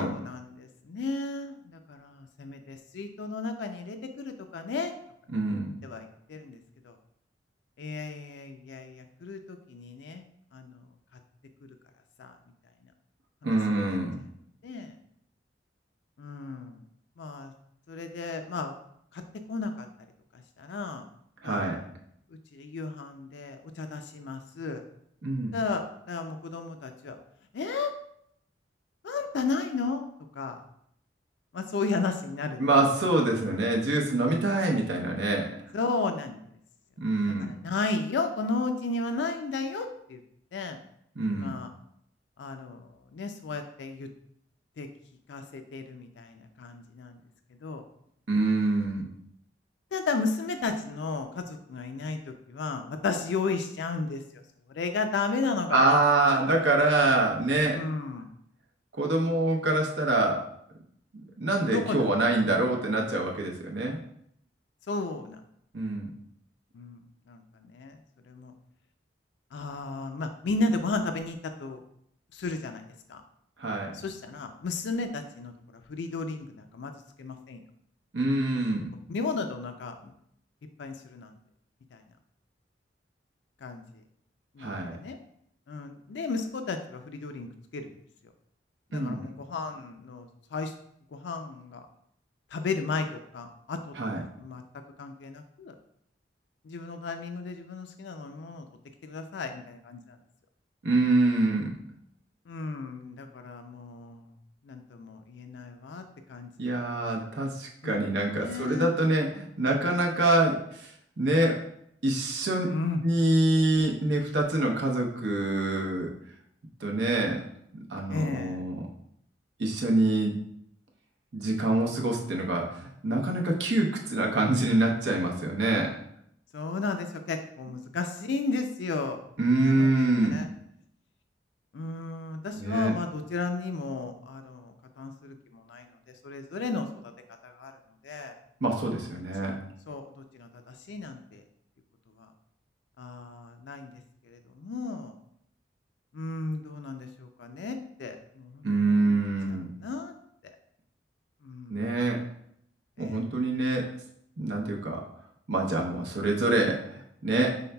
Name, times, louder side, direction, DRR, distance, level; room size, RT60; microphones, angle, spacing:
voice 1, 0.0-4.9 5.8-7.0 7.8-10.2 10.5-10.8 11.6-11.7 12.2-12.3 13.4-14.0 14.6-14.9 16.2-16.8 17.2-17.5 17.9-18.7 19.1-19.2 19.5-19.9 20.3-21.0 21.4-21.7 22.5-24.8 25.5-27.2 27.5-27.9 29.0-30.1 30.3-30.6 31.5-32.7 34.2-34.3 35.7-36.4 37.4-40.2 40.5-40.8 41.3-41.7 42.4-44.1 44.8-44.9 45.3-47.2 47.6-47.8 49.9-54.2 54.7-56.5 57.7-58.3 61.7-62.1 64.9-65.4 66.7-67.0 67.3-68.0 68.3-68.5 69.5-71.8 72.3-73.2 73.9-75.5 75.9-76.9 77.2-77.6 79.1-80.1 80.8-81.3 81.9-82.0 83.6-83.8 84.6-85.2 85.7-88.0 88.9-90.7 91.1-91.8 92.5-94.6 95.0-95.7 96.6-98.7 99.0-100.2 102.5-104.3 104.7-106.8 107.8-108.0 108.3-108.9 112.7-113.0 118.1-118.6 126.5-129.2 129.6-130.5 131.7-136.0 136.2-137.1 137.4-137.7 138.0-138.3 139.4-139.5 139.9-141.4 142.2-142.3 143.0-143.9 144.2-145.1 146.1-149.2 149.5-150.1 151.4-151.8 153.0-153.3, left 3 dB, 80° left, 7 dB, 0.4 m, -34 dB
voice 2, 5.3-5.7 13.4-14.2 21.4-21.8 25.2-25.6 32.6-35.5 37.0-37.5 41.2-41.5 48.3-49.1 55.7-57.8 58.9-60.4 61.4-64.0 65.7-66.1 73.6-73.9 78.1-78.9 84.6-85.0 88.9-89.3 94.0-94.2 100.8-101.7 106.6-110.9 111.2-111.6 112.0-112.7 113.0-116.1 116.8-117.4 117.9-118.9 119.6-120.4 121.3-126.0 129.4-130.4 132.6-132.9 138.6-139.6 148.6-149.7 151.7-152.2 153.0-153.9 154.4-155.1 155.5-157.6, right 2 dB, 75° right, 0 dB, 0.8 m, -26 dB
5.5 x 3.8 x 2.2 m, 0.70 s
head